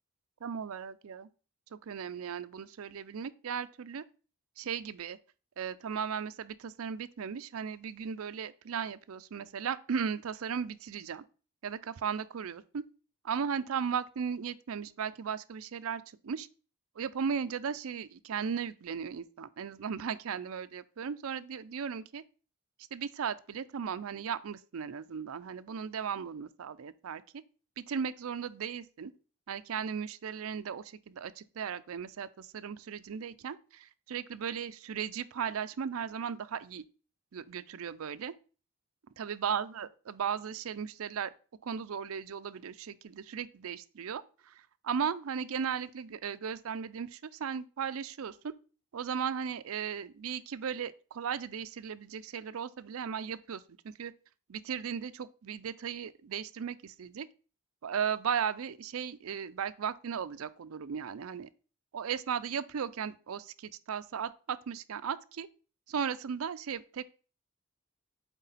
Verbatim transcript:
Tam olarak ya. Çok önemli yani bunu söyleyebilmek. Diğer türlü şey gibi e, tamamen mesela bir tasarım bitmemiş. Hani bir gün böyle plan yapıyorsun mesela tasarım bitireceğim. Ya da kafanda kuruyorsun. Ama hani tam vaktin yetmemiş. Belki başka bir şeyler çıkmış. O yapamayınca da şey kendine yükleniyor insan. En azından ben kendim öyle yapıyorum. Sonra di- diyorum ki işte bir saat bile tamam hani yapmışsın en azından. Hani bunun devamlılığını sağla yeter ki. Bitirmek zorunda değilsin. Hani kendi müşterilerini de o şekilde açıklayarak ve mesela tasarım sürecindeyken sürekli böyle süreci paylaşman her zaman daha iyi gö- götürüyor böyle. Tabii bazı bazı şey müşteriler o konuda zorlayıcı olabiliyor şu şekilde sürekli değiştiriyor. Ama hani genellikle gö- e, gözlemlediğim şu sen paylaşıyorsun. O zaman hani e, bir iki böyle kolayca değiştirilebilecek şeyler olsa bile hemen yapıyorsun. Çünkü bitirdiğinde çok bir detayı değiştirmek isteyecek. E, Bayağı bir şey e, belki vaktini alacak o durum yani. Hani o esnada yapıyorken o skeç taslağı at, atmışken at ki sonrasında şey tek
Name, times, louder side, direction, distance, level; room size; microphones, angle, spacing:
voice 1, 0.4-1.3 1.7-4.0 4.6-5.2 5.6-11.2 11.6-12.8 13.2-16.5 17.0-22.2 22.9-27.4 27.8-29.1 29.5-36.8 37.3-38.3 39.2-41.3 41.6-48.5 48.9-54.1 54.5-57.3 57.8-61.5 61.9-65.5 65.9-67.0, right 7 dB, 75° right, 0.4 m, -36 dB
8.2 x 3.7 x 4.0 m
head